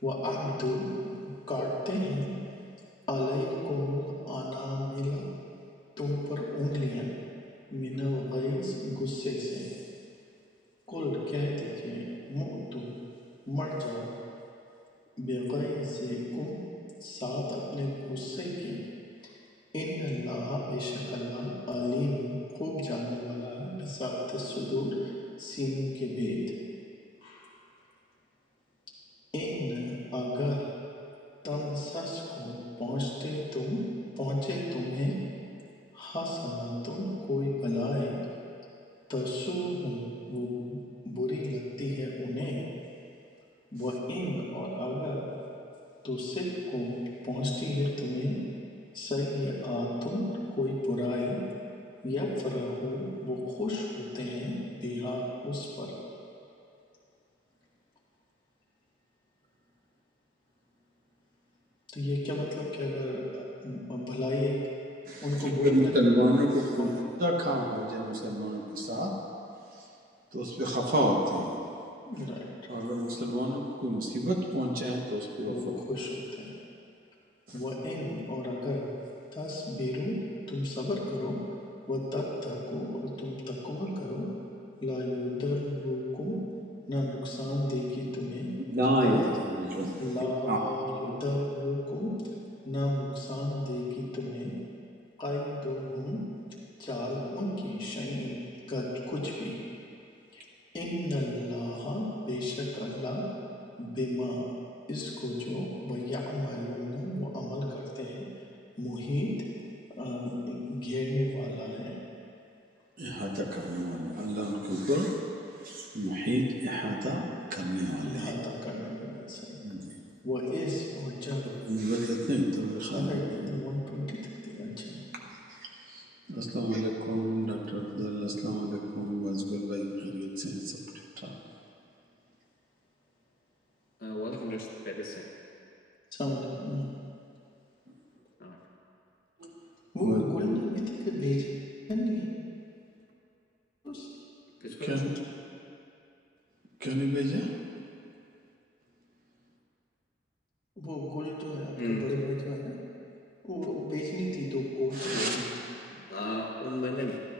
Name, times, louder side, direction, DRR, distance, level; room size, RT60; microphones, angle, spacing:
voice 1, 0.0-2.3 3.1-5.3 6.0-7.1 7.7-9.8 10.9-12.9 13.5-14.1 15.2-16.6 17.0-18.8 19.7-26.5 27.2-27.5 29.3-30.8 31.4-33.9 34.2-35.2 35.9-38.2 39.1-42.7 43.7-45.3 46.0-47.0 47.2-48.4 48.9-51.5 52.0-55.9 61.9-64.7 65.2-65.9 66.8-66.9 72.1-72.5 75.5-76.5 77.5-78.9 79.3-80.2 80.5-81.4 81.9-84.3 84.8-86.4 86.9-88.5 89.0-89.2 90.0-92.2 92.6-94.6 95.2-96.3 96.8-98.4 98.7-99.6 100.3-100.4 100.7-103.3 103.8-104.5 104.9-108.3 108.8-109.5 110.0-112.0 118.0-119.6 120.2-121.5 123.0-125.0 136.1-136.9 139.9-141.5 141.9-142.3 143.8-144.1 150.8-152.8 153.4-155.5, left 1 dB, 25° left, -7 dB, 1.9 m, -33 dB
voice 2, 65.6-66.9 67.2-69.1 70.3-71.6 72.7-75.5 77.5-77.6 88.7-89.3 89.6-89.9 90.5-90.6 113.0-115.2 115.6-117.2 117.5-118.3 119.6-119.8 121.6-123.5 125.9-126.0 126.3-130.8 131.2-131.3 139.4-139.5 140.0-140.2 144.8-145.1 146.8-147.5 154.9-155.3, equal, 50° right, -1 dB, 1.1 m, -29 dB
voice 3, 134.0-135.2 138.4-138.6 144.6-145.1 151.8-152.0 155.1-155.3 156.1-157.2, left 1 dB, 50° left, -1 dB, 1.0 m, -35 dB
13.5 x 12.5 x 2.6 m, 2.5 s
head